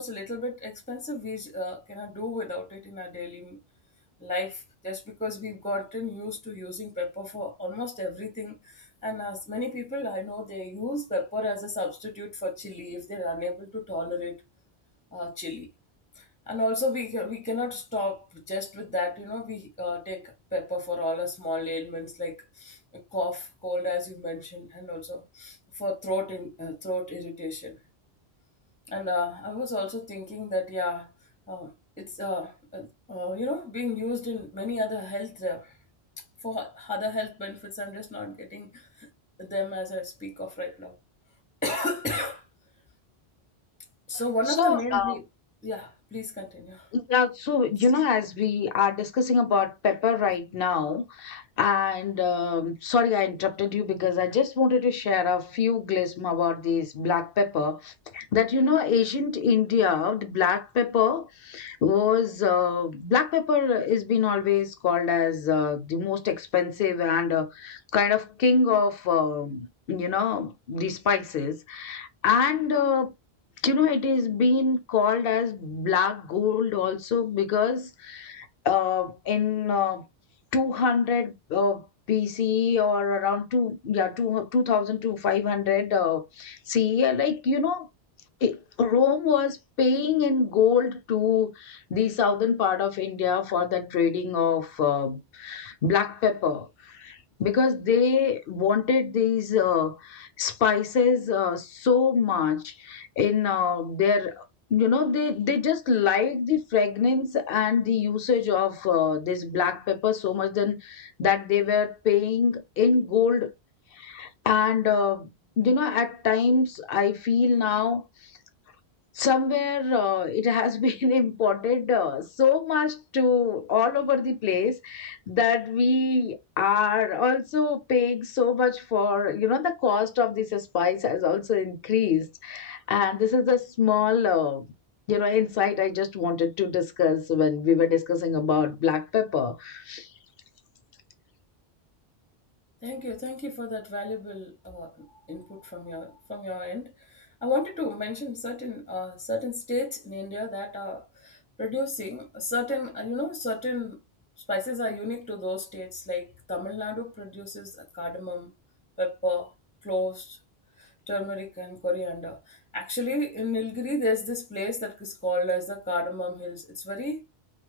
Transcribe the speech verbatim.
It's a little bit expensive. We uh, cannot do without it in our daily life just because we've gotten used to using pepper for almost everything. And as many people I know, they use pepper as a substitute for chili if they're unable to tolerate uh, chili. And also, we ca- we cannot stop just with that. You know, we uh, take pepper for all our small ailments like cough, cold, as you mentioned, and also for throat in, uh, throat irritation. And uh, I was also thinking that, yeah, uh, it's uh, uh, uh, you know, being used in many other health uh, for other health benefits. I'm just not getting them as I speak of right now. So one of the So, main uh, re- yeah, please continue. yeah, so you know, as we are discussing about pepper right now, and um, sorry I interrupted you because I just wanted to share a few glism about this black pepper. That you know, ancient India, the black pepper was uh, black pepper is been always called as uh, the most expensive and uh, kind of king of um, you know the spices, and uh, you know it is being called as black gold also because uh, in uh, two hundred uh, B C or around two yeah two two thousand to five hundred uh, C E, like you know it, Rome was paying in gold to the southern part of India for the trading of uh, black pepper because they wanted these uh, spices uh, so much in uh, their you know they they just like the fragrance and the usage of uh, this black pepper so much then that they were paying in gold. And uh, you know at times I feel now somewhere uh, it has been imported uh, so much to all over the place that we are also paying so much for you know the cost of this spice has also increased. And this is a small uh, you know insight I just wanted to discuss when we were discussing about black pepper. Thank you, thank you for that valuable uh, input from your from your end. I wanted to mention certain uh, certain states in India that are producing certain uh, you know certain spices are unique to those states. Like Tamil Nadu produces a cardamom, pepper, cloves, turmeric, and coriander. Actually, in Nilgiri, there's this place that is called as the Cardamom Hills. It's very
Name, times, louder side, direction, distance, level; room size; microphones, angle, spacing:
voice 1, 0.0-3.6 4.2-14.4 15.1-15.7 16.2-27.8 28.9-31.1 31.5-35.8 36.4-39.1 39.4-41.0 41.6-42.4 44.1-45.2 45.6-46.9 142.8-154.0 154.5-158.5 159.0-159.5 159.8-160.4 160.8-167.2, left 2 dB, 10° left, 0.6 m, -32 dB
voice 2, 44.5-45.2 46.9-73.1 73.6-80.0 80.5-87.9 88.4-104.4 104.7-113.5 113.9-115.3 115.6-118.0 119.2-134.6 135.1-140.1, left 6 dB, 65° left, 0.8 m, -24 dB
2.7 x 2.3 x 3.2 m
omnidirectional pair, 1.1 m